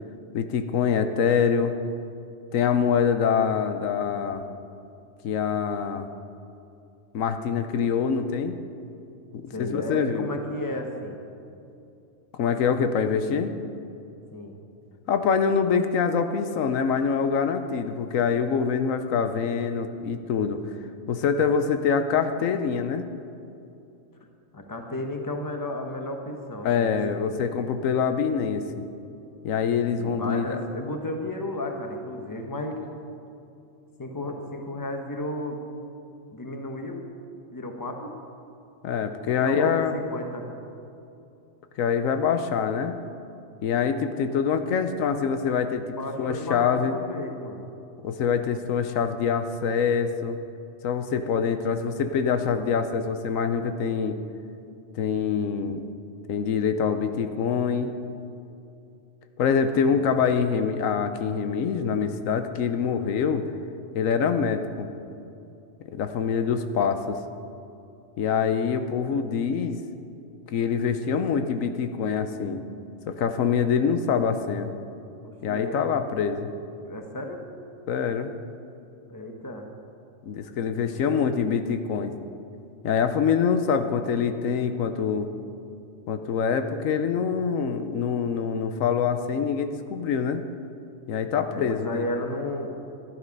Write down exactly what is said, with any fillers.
Bitcoin, Ethereum, tem a moeda da, da que a Martina criou, não tem? Não sei se você viu. Como é que é assim? Como é que é o que para investir? Sim. Rapaz, no Nubank tem as opções, né? Mas não é o garantido, porque aí o governo vai ficar vendo e tudo. Você até você ter a carteirinha, né? A carteirinha que é o melhor, a melhor opção. É, você compra pela Binance. E aí eles vão... Mas, eu botei o dinheiro lá, cara, inclusive, mas cinco reais virou... diminuiu, virou quatro. É, porque aí a... Porque aí vai baixar, né? E aí, tipo, tem toda uma questão, assim, você vai ter, tipo, sua chave... Você vai ter sua chave de acesso. Só você pode entrar. Se você perder a chave de acesso, você mais nunca tem... Tem... Tem direito ao Bitcoin. Por exemplo, teve um cabo aí aqui em Remígio, na minha cidade, que ele morreu, ele era médico, da família dos Passos. E aí o povo diz que ele investia muito em Bitcoin, assim. Só que a família dele não sabe a senha. E aí tá lá preso. É sério? Sério. Eita. Diz que ele investia muito em Bitcoin. E aí a família não sabe quanto ele tem, quanto, quanto é, porque ele não, não, não, não falou assim e ninguém descobriu, né? E aí tá preso. Mas aí ela não...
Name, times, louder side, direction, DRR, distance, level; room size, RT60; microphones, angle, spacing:
voice 1, 0.3-1.8 2.5-4.4 5.2-6.1 7.1-8.5 9.3-10.3 12.4-13.5 15.1-20.6 21.1-23.0 26.6-28.8 29.4-30.6 38.8-40.0 41.8-42.9 43.6-47.0 48.0-50.4 50.8-54.2 54.9-55.8 56.3-57.9 59.4-63.4 63.9-64.9 65.9-67.2 68.2-69.8 70.5-72.6 73.1-74.7 75.4-76.5 77.9-78.3 80.2-82.1 82.8-85.3 86.1-90.4 91.1-92.0, left 6 dB, 80° left, 9 dB, 1.1 m, -25 dB
voice 2, 9.5-11.2 14.3-14.5 24.5-26.9 27.3-27.4 29.9-32.8 34.0-35.6 36.3-37.0 37.5-38.1 39.4-40.5 46.0-47.7 59.9-60.0 75.2-75.9 76.1-76.3 76.8-77.4 79.1-79.7 91.5-92.8, left 1 dB, 15° left, 3 dB, 1.1 m, -33 dB
12.5 x 11.5 x 5.3 m, 2.7 s
omnidirectional pair, 1.4 m